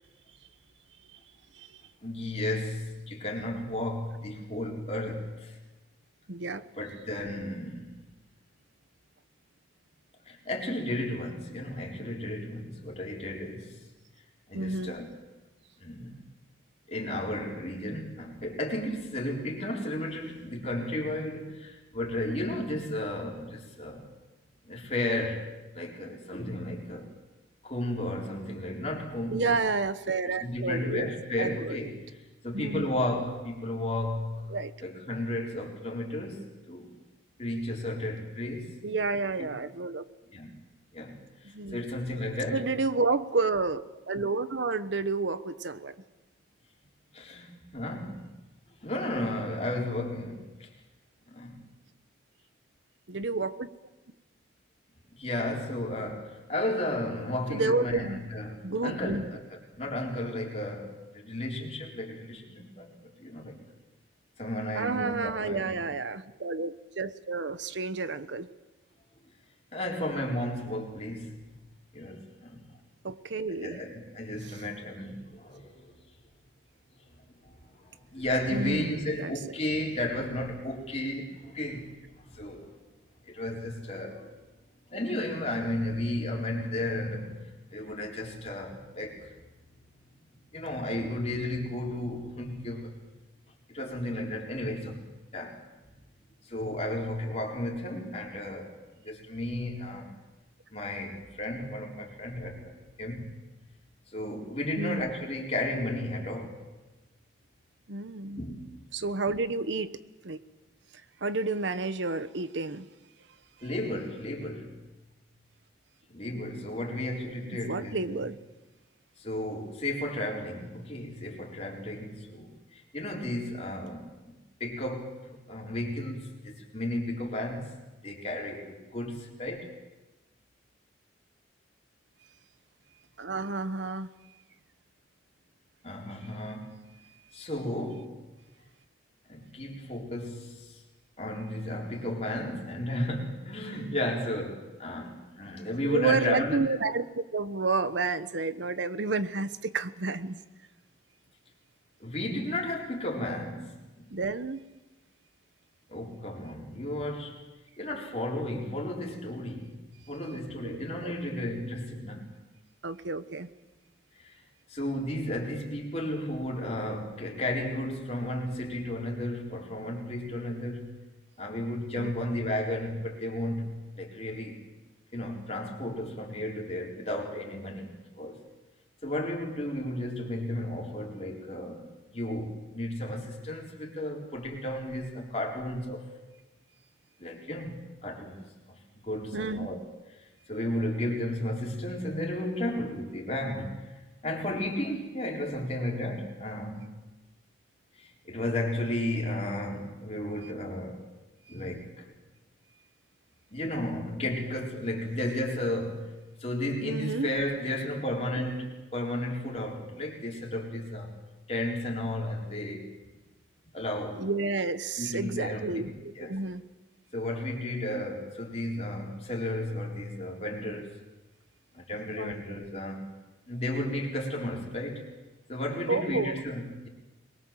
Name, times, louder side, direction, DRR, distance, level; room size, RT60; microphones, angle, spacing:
voice 1, 2.0-5.6 6.8-7.9 10.3-13.8 14.5-15.1 15.8-16.1 16.9-24.1 24.6-27.1 27.6-29.5 30.3-32.0 32.4-34.6 34.8-36.9 37.4-38.8 39.4-39.5 40.3-40.5 40.9-41.2 41.4-42.6 47.1-48.3 48.8-50.7 51.3-51.6 55.1-63.6 64.4-65.7 69.7-71.4 71.9-72.7 73.5-75.9 77.4-81.9 82.3-82.7 83.2-84.3 84.9-89.4 90.5-93.0 93.7-95.1 95.3-95.6 96.4-98.8 99.0-100.1 100.7-103.3 104.1-106.6 108.4-108.6 113.6-114.8 116.1-118.3 119.2-124.3 124.6-127.7 128.0-129.7 135.8-136.8 137.3-138.2 139.3-140.8 141.2-146.6 152.0-154.1 155.9-157.4 157.8-162.3 164.1-164.3 164.7-170.9 171.4-174.6 175.1-178.4 179.0-181.8 182.1-186.1 187.2-188.3 188.7-188.8 189.0-189.9 190.2-193.8 194.2-196.9 198.0-201.1 201.5-202.1 203.5-211.1 211.5-212.9 213.7-214.2 215.0-215.9 216.2-216.4 217.1-221.0 221.7-223.0 223.5-225.1 225.5-226.9, left 1 dB, 35° left, 0 dB, 4.1 m, -34 dB
voice 2, 6.3-6.6 14.5-14.9 29.3-31.1 31.4-31.8 32.5-32.9 34.5-34.7 38.8-40.0 41.5-41.8 42.5-45.9 53.1-53.7 57.5-58.2 58.6-59.2 64.7-68.5 73.0-73.8 74.4-74.6 78.5-79.3 104.8-105.1 107.9-108.4 108.9-109.9 110.2-110.4 111.2-112.9 117.6-118.3 133.2-134.1 145.8-150.4 154.1-154.6 160.6-161.1 162.8-163.5 172.0-172.1 189.3-189.7 200.4-200.5 206.8-207.3 214.2-216.6 222.2-222.3 225.9-226.4, right 3 dB, 85° right, 13 dB, 1.1 m, -30 dB
23.5 x 22.0 x 7.5 m, 1.1 s
head